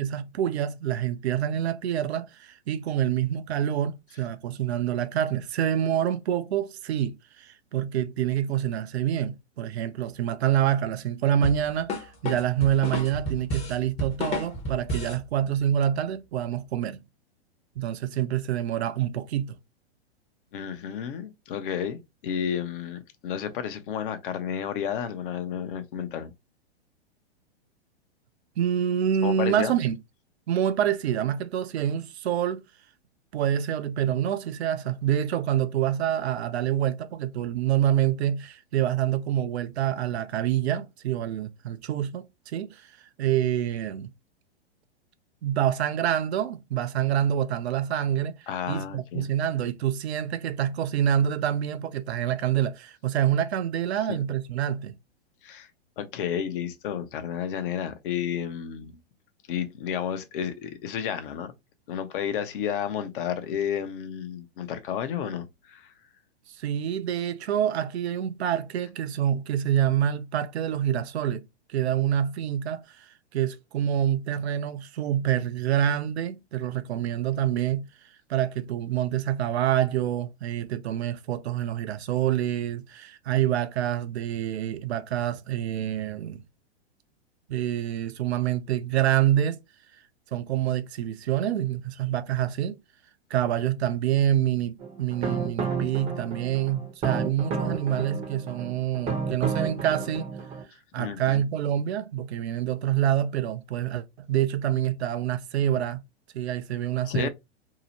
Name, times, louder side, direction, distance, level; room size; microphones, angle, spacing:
voice 1, 0.0-17.0 17.8-19.6 28.6-30.0 30.5-32.6 33.3-42.9 43.2-44.1 45.4-48.3 48.7-55.0 66.6-71.4 71.7-77.9 78.3-86.4 87.5-89.6 90.3-92.8 93.3-100.3 100.9-106.0 106.3-107.3, right 10 dB, 75° right, 0.5 m, -27 dB
sound 1, 11.4-15.2, equal, 20° left, 0.7 m, -31 dB
voice 2, 20.5-26.3 29.2-29.7 48.5-49.3 54.1-54.2 55.4-55.7 56.0-59.0 59.5-61.5 61.9-65.9 101.0-101.4 107.0-107.3, left 8 dB, 55° left, 0.6 m, -31 dB
sound 2, 94.8-100.6, right 5 dB, 20° right, 0.6 m, -31 dB
2.7 x 2.0 x 2.8 m
hypercardioid pair, 125°, 33 cm